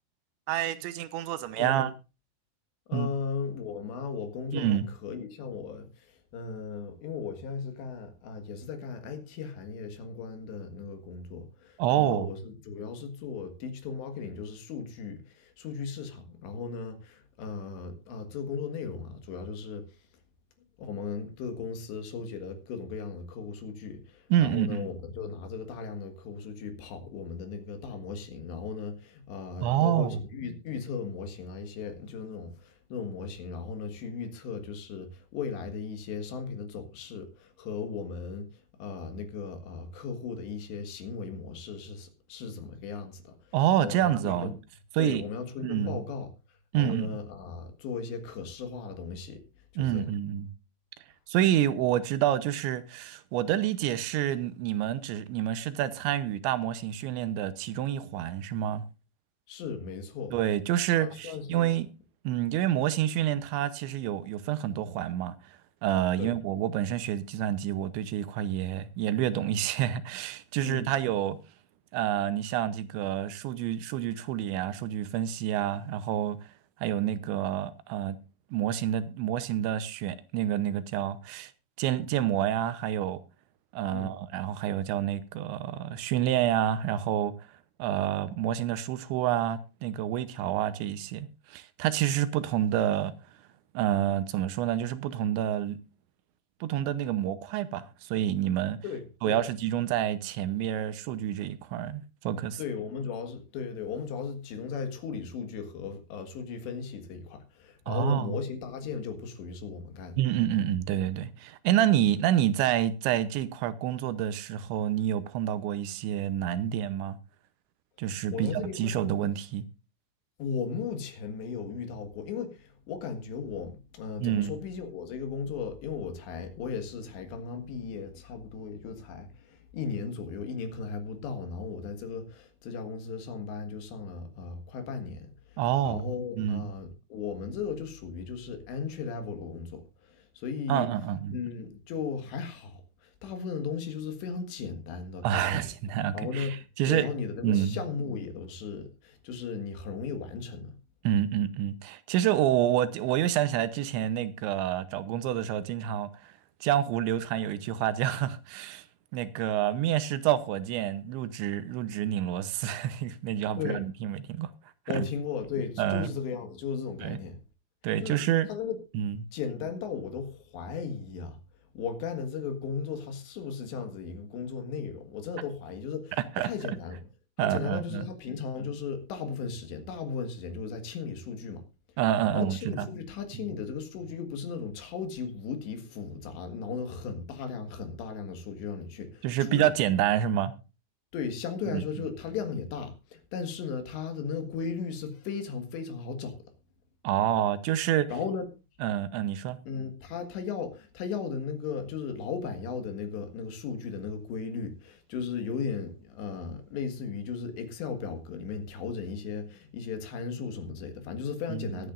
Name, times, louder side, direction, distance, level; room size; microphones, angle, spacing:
voice 1, 0.5-1.9 2.9-3.1 4.5-4.9 11.8-12.3 24.3-24.9 29.6-30.2 43.5-44.5 44.9-45.2 45.6-46.0 46.7-47.2 49.8-50.5 51.3-58.8 60.3-61.9 62.2-65.3 65.8-71.4 71.9-76.4 76.8-78.2 78.5-81.5 81.8-83.2 83.7-87.3 87.8-93.1 93.7-95.8 96.6-98.8 99.2-102.6 107.9-108.3 110.2-117.2 118.0-119.7 124.2-124.6 135.6-136.1 136.4-136.7 140.7-141.4 145.2-147.1 147.4-147.8 151.0-156.3 156.6-158.8 159.1-164.5 164.9-165.1 165.8-166.1 167.0-167.2 167.8-168.5 168.9-169.2 176.4-176.5 177.4-178.1 182.0-182.9 189.2-190.5 191.7-191.8 197.0-198.1 198.8-199.6 211.5-211.8, right 11 dB, 90° right, 3.3 m, -28 dB
voice 2, 1.6-1.9 2.9-19.9 20.8-38.5 38.8-44.5 45.0-46.3 46.7-49.4 49.7-50.1 59.5-60.4 61.0-61.8 66.2-66.3 70.6-70.9 83.9-84.2 98.8-99.4 102.6-110.2 118.3-119.2 120.4-140.9 141.3-145.7 146.1-146.6 146.9-150.8 163.6-163.8 164.9-167.4 168.0-168.2 168.5-168.8 169.3-171.4 171.8-177.1 177.4-181.6 182.3-189.7 191.1-196.4 198.1-198.5 199.7-211.9, left 6 dB, 75° left, 3.9 m, -36 dB
22.5 x 9.0 x 2.5 m
omnidirectional pair, 5.1 m